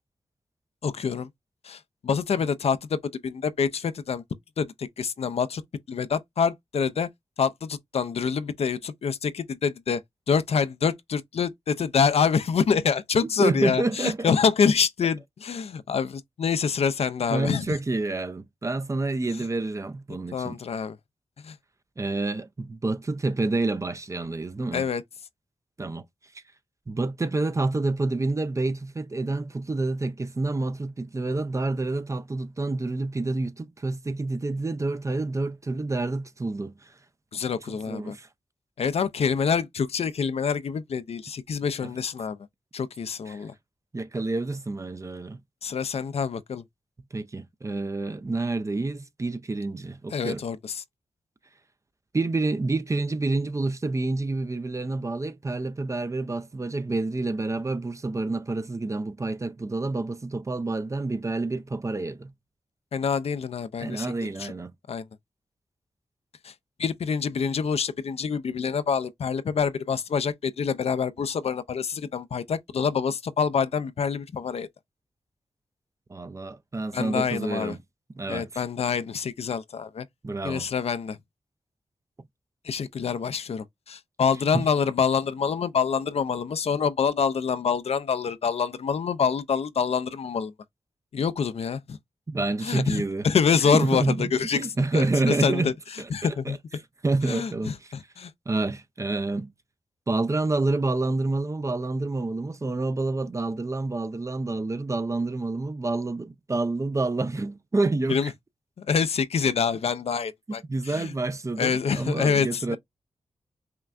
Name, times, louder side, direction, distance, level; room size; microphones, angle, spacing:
voice 1, 0.8-1.3 1.6-4.2 4.6-5.6 5.9-7.1 7.4-10.0 10.3-17.8 20.3-21.0 21.4-21.6 24.7-25.0 37.3-38.2 38.8-42.4 42.7-43.5 45.6-46.6 50.1-50.8 62.9-64.5 64.9-65.1 66.4-66.5 66.8-74.7 76.9-77.8 78.3-80.1 80.4-81.2 82.6-90.5 91.1-92.0 92.6-94.6 94.9-96.6 97.2-98.3 108.1-108.3 108.8-111.1 111.6-112.8, left 6 dB, 65° left, 0.4 m, -26 dB
voice 2, 13.4-14.4 17.3-20.6 22.0-24.9 25.8-26.0 26.9-36.9 37.7-38.3 41.8-41.9 43.3-43.4 43.9-45.4 47.1-50.4 52.1-62.3 63.8-64.7 76.1-77.8 78.1-78.6 80.2-80.7 84.5-84.7 92.3-93.3 93.6-95.7 96.0-96.6 97.0-97.9 98.5-99.5 100.1-108.3 110.5-112.8, right 2 dB, 25° right, 0.4 m, -28 dB
5.7 x 2.2 x 2.4 m
cardioid pair, 55°, 11 cm